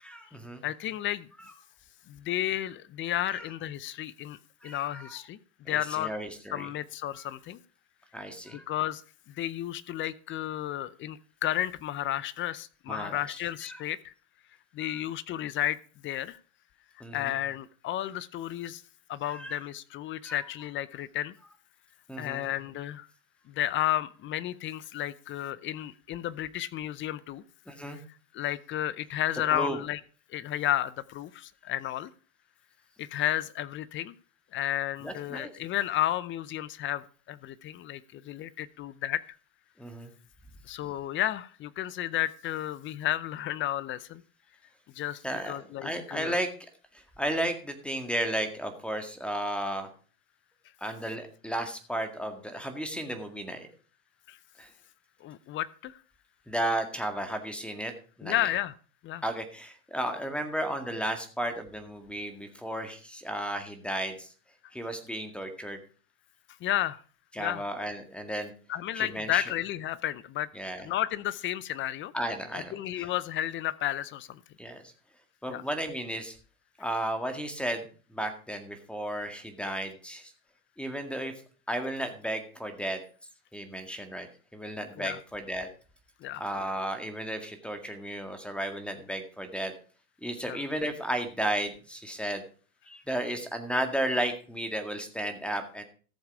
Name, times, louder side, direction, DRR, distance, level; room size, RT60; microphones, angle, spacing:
voice 1, 0.0-0.6 3.3-3.5 4.6-5.1 5.7-6.7 7.1-7.3 8.1-8.6 12.9-13.4 13.7-13.8 14.8-15.0 17.0-17.3 19.2-19.6 20.2-20.4 22.1-22.4 27.7-28.0 29.5-29.8 35.0-35.5 39.8-40.1 45.2-45.5 45.8-46.5 47.2-49.9 50.8-53.6 54.6-54.7 56.5-57.9 58.2-58.3 59.2-64.3 64.7-65.8 67.3-68.5 68.9-69.4 70.6-70.9 72.1-73.1 74.6-74.8 75.4-76.4 76.8-80.3 80.8-81.3 81.7-83.0 83.5-85.7 86.4-89.7 90.2-92.4 92.9-95.8, right 1 dB, ahead, 7 dB, 1.9 m, -34 dB
voice 2, 0.6-1.3 2.1-4.4 4.6-5.4 5.7-6.1 6.5-7.6 8.5-9.0 9.3-14.1 14.7-15.8 16.0-16.4 17.1-18.8 19.1-21.3 22.2-23.1 23.5-27.4 27.9-28.0 28.3-30.0 30.3-32.1 33.0-34.1 34.5-39.2 40.7-44.2 45.0-46.4 54.3-54.4 55.2-56.0 58.2-58.7 59.0-59.2 64.8-64.9 66.6-67.0 67.4-67.6 68.7-70.5 70.8-72.1 72.5-74.4 75.5-75.6 85.0-85.2 86.2-86.4 90.4-90.6, left 13 dB, 30° left, 19 dB, 0.6 m, -32 dB
14.0 x 7.2 x 4.8 m, 0.39 s
hypercardioid pair, 115°, 43 cm